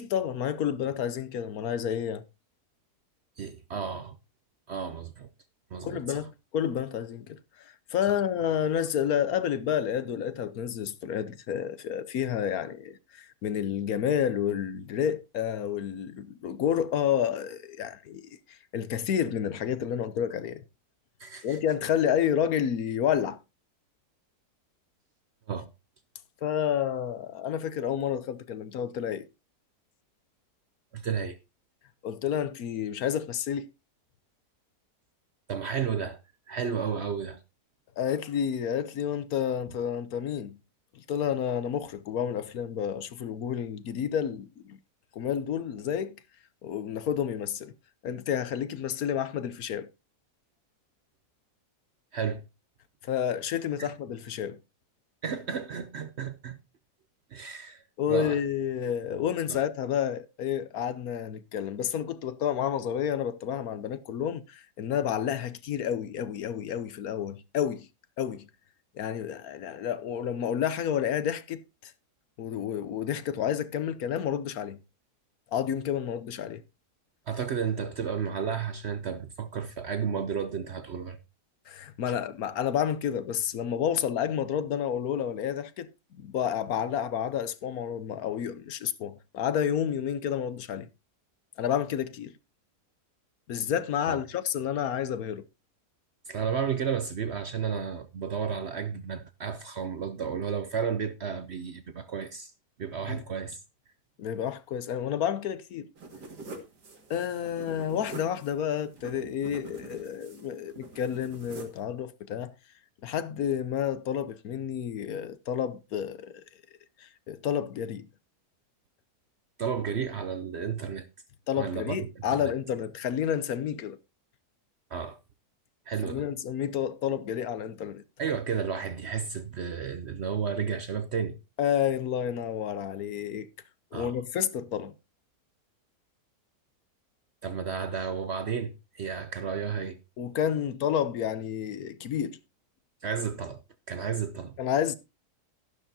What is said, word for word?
طبعا، ما هي كل البنات عايزين كده، ما انا عايزه ايه يعني. إيه، اه اه مظبوط كل مظبوط البنات صح. كل البنات عايزين كده. صح. فنزل قابلت بقى الاد، ولقيتها بتنزل ستوريات في- فيها يعني من الجمال والرقة والجرأة، يعني الكثير من الحاجات اللي انا قلت لك عليها، يمكن تخلي اي راجل يولع. اه فانا فاكر اول مره دخلت كلمتها قلت لها ايه؟ قلت لها ايه؟ قلت لها انت مش عايزه تمثلي؟ طب ما حلو ده، حلو قوي قوي ده. قالت لي قالت لي وانت انت انت مين؟ قلت لها انا انا مخرج وبعمل افلام، بشوف الوجوه الجديده الجمال دول زيك وبناخدهم يمثلوا. انت هخليكي تمثلي مع احمد الفيشاوي. حلو. فشتمت احمد الفيشاوي. و... رائع. ومن رائع. ساعتها بقى ايه قعدنا نتكلم، بس انا كنت بتبع معاها نظريه انا بتبعها مع البنات كلهم، ان انا بعلقها كتير قوي قوي قوي قوي في الاول قوي قوي يعني. لا لا، ولما اقول لها حاجه والاقيها ضحكت و- و- وضحكت وعايزه تكمل كلام، ما ردش عليها، اقعد يوم كامل ما ردش عليها. اعتقد انت بتبقى معلقها عشان انت بتفكر في اجمد رد انت هتقوله لها. ما انا ما انا بعمل كده، بس لما بوصل لاجمد رد انا اقوله لها والاقيها ضحكت، ب- بعلقها بعدها اسبوع ما ما- او يوم، مش اسبوع، بعدها يوم يومين كده ما ردش عليها. انا بعمل كده كتير، بالذات مع اه الشخص اللي انا عايز ابهره. اصل انا بعمل كده بس بيبقى عشان انا بدور على اجمد افخم رد اقوله لها، وفعلا بيبقى بي- بيبقى كويس، بيبقى واحد كويس. بيبقى واحد كويس أوي، وأنا بعمل كده كتير. آه واحدة واحدة بقى ابتدى إيه، آه، نتكلم نتعرف بتاع، لحد ما طلبت مني آه، طلب آه، طلب جريء. طلب جريء على الانترنت طلب ولا بره جريء على الانترنت؟ الإنترنت، خلينا نسميه كده. اه حلو خلينا ده. نسميه ط- طلب جريء على الإنترنت. ايوه كده الواحد يحس ب- ان هو رجع شباب تاني. آه الله ينور عليك. اه ونفذت الطلب. طب ما ده ده وبعدين هي كان رأيها ايه؟ وكان طلب يعني كبير. عايز الطلب، كان عايز الطلب. كان عايز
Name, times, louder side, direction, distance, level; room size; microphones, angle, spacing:
voice 1, 0.0-2.2 5.8-18.2 18.5-20.6 21.4-23.4 26.4-29.3 32.0-33.7 38.0-40.6 40.9-44.8 45.1-46.2 46.6-47.7 48.0-49.9 53.1-54.6 58.0-67.9 68.2-68.5 69.0-71.9 72.4-74.8 75.5-76.6 81.7-85.9 86.1-90.9 91.6-92.3 93.5-95.4 103.1-103.2 104.2-105.9 107.1-112.5 113.0-116.4 117.0-118.1 121.5-124.0 126.0-128.0 131.6-133.5 133.9-134.9 140.2-142.4 144.6-144.9, left 9 dB, 70° left, 1.2 m, -30 dB
voice 2, 3.4-4.2 4.7-5.3 5.7-6.2 21.2-21.6 25.5-25.7 30.9-31.4 35.5-36.2 36.5-37.4 52.1-52.4 53.8-53.9 55.2-56.6 57.3-58.4 59.5-59.6 77.3-81.2 82.1-82.2 94.1-94.2 96.3-102.5 102.8-103.6 119.6-121.1 121.6-122.0 122.3-122.5 124.9-125.2 125.9-126.3 128.2-131.4 133.9-134.2 137.4-140.0 143.0-143.6 143.9-144.6, right 7 dB, 55° right, 0.8 m, -32 dB
sound 1, 106.0-111.8, right 3 dB, 90° right, 2.8 m, -45 dB
12.5 x 11.5 x 2.8 m
omnidirectional pair, 1.7 m